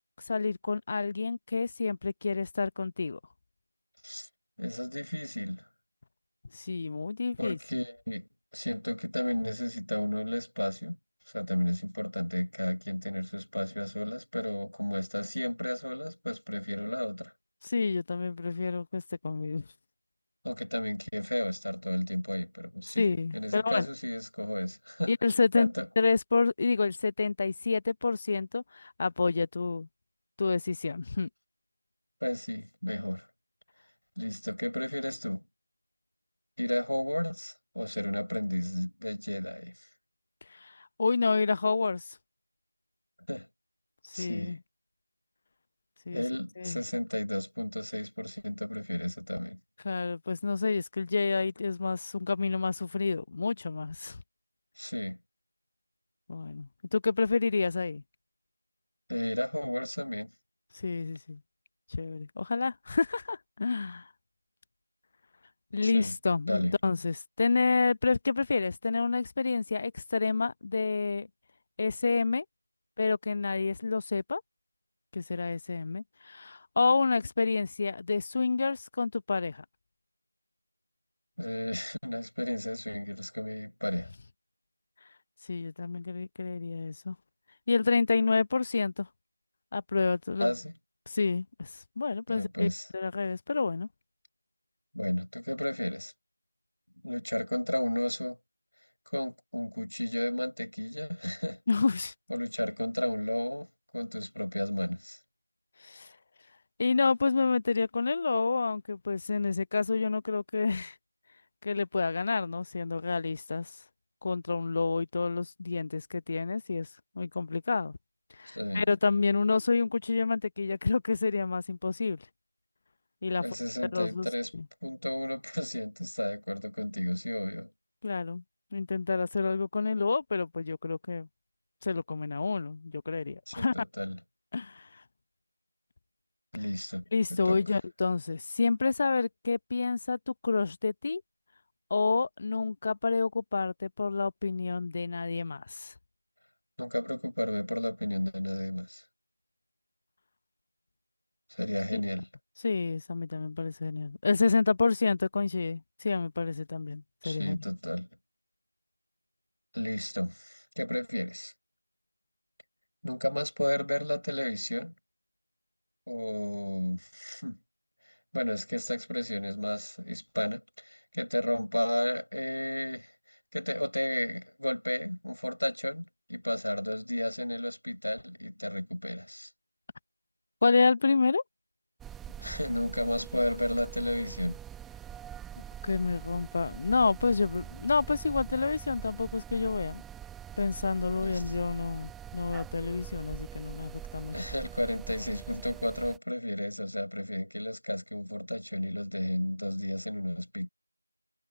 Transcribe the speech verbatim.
salir con alguien que siempre quiere estar contigo. Esa es difícil, Sí, muy difícil. porque siento que también necesita uno el espacio. O sea, también es importante cada quien tener su espacio a solas, pero como está siempre a solas, pues prefiero la otra. Sí, yo también prefiero que esté conmigo. Aunque también quede feo estar todo el tiempo ahí, pero pues Sí, en ese pero bueno. caso sí escojo eso. Y el setenta y Total. tres por, y digo, el setenta y siete por ciento apoya tu, tu decisión. Pues sí, mejor. Listo, ¿qué prefieres tú? ¿Ir a Hogwarts o ser un aprendiz de Jedi? Uy, no, ir a Hogwarts. Sí, Sí, sí, sí, el sí. sesenta y dos punto seis por ciento prefiere eso también. Claro, pues no sé, es que el Jedi es más un camino más sufrido, mucho más. Sí, Bueno, ¿y tú qué preferirías ahí? e ir a Hogwarts también. Sí, sí, sí. Chévere. Ojalá. Sí, Listo. dale. Entonces, tener, pre- ¿qué prefieres? ¿Tener una experiencia extrema de S M, pero que nadie es- lo sepa? ¿Qué será S M? ¿O una experiencia de swingers con tu pareja? Eh, una experiencia de swingers con mi pareja. Sí, yo también cre- creería eso. Y el treinta y nueve por ciento aprueba. tu- lo- Ah, sí. Sí, es, bueno, pensé No, que pues, era al revés, pero bueno. bueno, ¿tú qué prefieres? ¿Luchar contra un oso con un cuchillo de mantequilla o luchar contra un lobo con tus propias manos? Y no, pues me metería con el lobo, aunque pues en ese caso yo no creo que, que le pueda ganar, ¿no? Siendo realistas contra un lobo y todos los dientes que tiene, sí es muy complicado. Sí, Pero también un oso y un cuchillo de mantequilla creo que sería más imposible. Y la el fuerza de sesenta los y osos, tres sí, punto uno por ciento está de acuerdo contigo, sí, obvio. claro, intentar hacer algo con el lobo, pero pues yo creo que se lo comen a uno, yo creería. Sí, total. Listo, tu Listo, voy yo turno. entonces. Siempre saber qué piensa tu crush de ti o nunca preocuparte por la opinión de nadie más. Nunca preocuparme por la opinión de nadie más. Sería Sí, genial. sí, eso a mí también me parece genial. El sesenta por ciento coincide. Sí, a mí me parece también. Sería Sí, genial. total. Listo. ¿Qué prefieres? ¿Nunca más poder ver la televisión? O... Bueno, es que esta expresión es más hispana. Que te rompa, eh, que te, o te golpee un fortachón y pasar dos días en el hospital y te recuperas. ¿Cuál era el primero? O nunca más poder ver la televisión. Que me rompa. No, pues yo, pre- no, pues igual televisión tampoco es que yo vea. Pensándolo bien, yo no, no veo televisión, así que no me afecta mucho. Pero pues aquí todo el mundo prefiere eso, o sea, prefieren que los casque un fortachón y los dejen dos días en un hospital.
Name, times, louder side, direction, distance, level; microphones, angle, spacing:
voice 1, 0.3-3.2 6.5-7.6 17.6-19.6 23.0-23.9 25.1-25.7 26.0-29.9 30.4-31.3 40.5-40.7 41.0-42.0 44.0-44.6 46.1-46.2 46.6-46.8 49.8-54.2 56.3-58.0 60.7-61.4 61.9-64.1 65.7-71.3 71.8-72.4 73.0-74.4 75.1-79.6 85.5-87.2 87.7-89.1 89.7-90.5 91.1-91.7 92.0-92.7 92.9-93.9 101.7-102.1 105.8-106.1 106.8-110.9 111.6-113.7 114.2-116.9 117.2-118.0 118.4-122.2 123.2-123.4 123.9-124.3 124.5-124.6 128.0-128.4 128.7-131.3 131.8-133.7 134.5-134.9 137.1-141.2 141.9-145.9 151.9-152.0 152.6-157.6 180.6-181.4 185.8-190.0 190.6-194.4, left 4 dB, 20° left, 0.7 m, -29 dB
voice 2, 4.6-5.6 7.4-11.0 11.3-17.3 20.4-23.1 23.3-25.1 25.5-25.9 32.2-33.3 34.2-35.4 36.6-39.8 43.3-43.5 44.1-44.6 46.1-49.6 54.8-55.2 59.1-60.3 65.8-66.2 66.5-66.8 81.4-84.1 90.4-90.7 92.3-92.9 94.9-96.1 97.0-98.4 99.1-101.6 102.3-103.7 103.9-105.2 118.5-118.9 123.4-124.5 124.8-127.7 133.5-134.2 136.5-137.0 137.3-137.6 146.8-149.0 151.5-152.3 157.2-158.1 159.7-161.5 163.0-164.9 166.1-167.6 168.3-173.1 173.5-179.5 182.4-184.6 191.2-191.4 194.3-200.7, left 1 dB, 70° left, 6.9 m, -33 dB
sound 1, 182.0-196.2, right 10 dB, ahead, 1.0 m, -44 dB
figure-of-eight pair, 175°, 0 cm